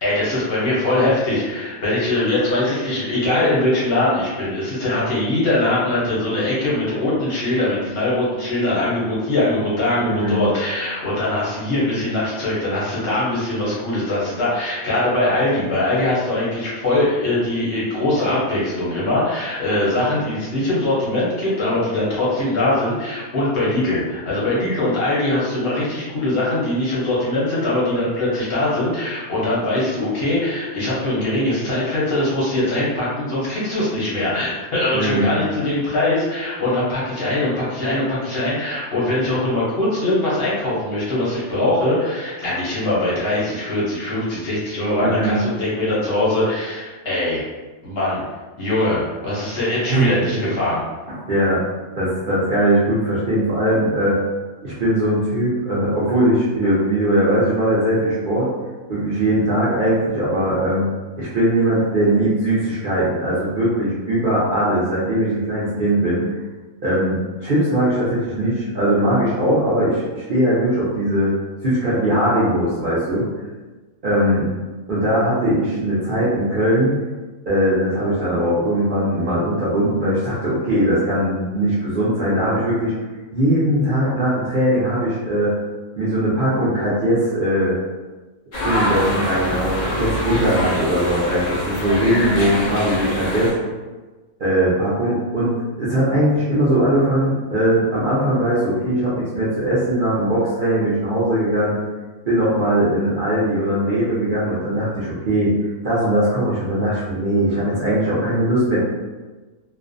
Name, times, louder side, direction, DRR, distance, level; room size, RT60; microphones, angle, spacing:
voice 1, 0.0-47.4 47.8-48.2 48.6-50.8, left 1 dB, 55° left, -7 dB, 0.8 m, -21 dB
voice 2, 10.0-10.4 34.9-35.4 45.0-45.4 49.9-50.5 51.3-51.6 52.0-54.2 54.6-58.5 58.9-60.9 61.2-66.2 66.8-71.3 71.6-73.2 74.0-74.4 74.9-77.0 77.5-82.9 83.3-85.5 86.0-87.7 88.6-93.5 94.4-101.8 102.2-105.5 105.8-108.8, right 1 dB, 60° right, -9 dB, 0.5 m, -20 dB
sound 1, 88.5-93.5, left 1 dB, 90° left, 0.4 m, -25 dB
2.5 x 2.1 x 2.5 m, 1.2 s
omnidirectional pair, 1.6 m